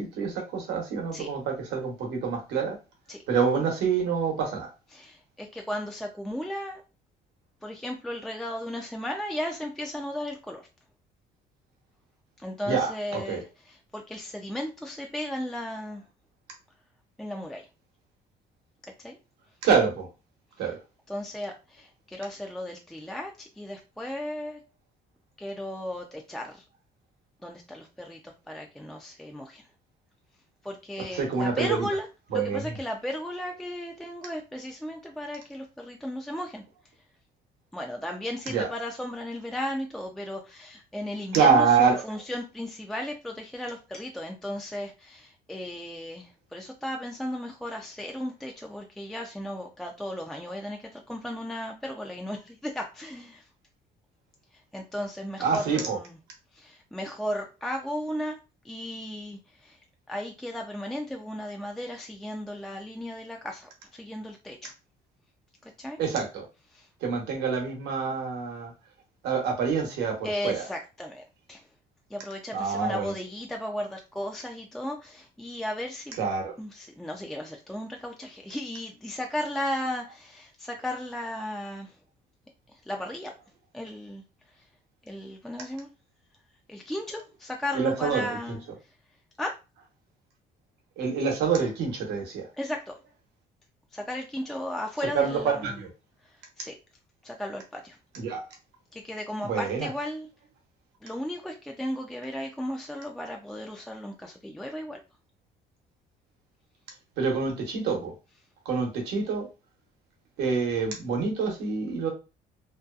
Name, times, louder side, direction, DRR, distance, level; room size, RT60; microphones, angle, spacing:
voice 1, 0.0-2.8 3.3-4.7 12.6-13.4 19.6-20.1 20.6-20.8 31.1-31.9 32.3-32.8 38.5-38.7 41.3-42.0 55.4-56.0 66.0-66.4 67.0-68.7 69.2-70.6 72.5-73.1 76.2-76.5 87.7-88.3 91.0-92.5 95.1-95.9 98.1-98.5 99.4-99.9 107.2-108.1 108.6-109.5 110.4-112.1, right 5 dB, 85° right, 1 dB, 1.0 m, -26 dB
voice 2, 4.9-6.8 7.6-10.6 12.4-16.0 17.2-17.7 19.0-19.2 20.6-20.7 21.1-24.6 25.4-26.6 27.4-29.6 30.6-32.1 32.3-36.6 37.7-53.4 54.7-56.2 56.5-58.4 58.6-59.8 60.1-64.7 65.6-66.0 66.7-66.9 70.2-71.2 71.5-71.6 72.1-76.2 76.6-81.9 82.9-83.3 83.7-84.2 85.1-85.9 86.7-88.6 89.4-89.5 92.6-92.9 93.9-95.8 96.6-96.7 97.2-98.0 98.9-100.3 101.0-105.0, left 1 dB, ahead, 2 dB, 0.3 m, -35 dB
2.6 x 2.2 x 2.3 m, 0.29 s
cardioid pair, 110°, 17 cm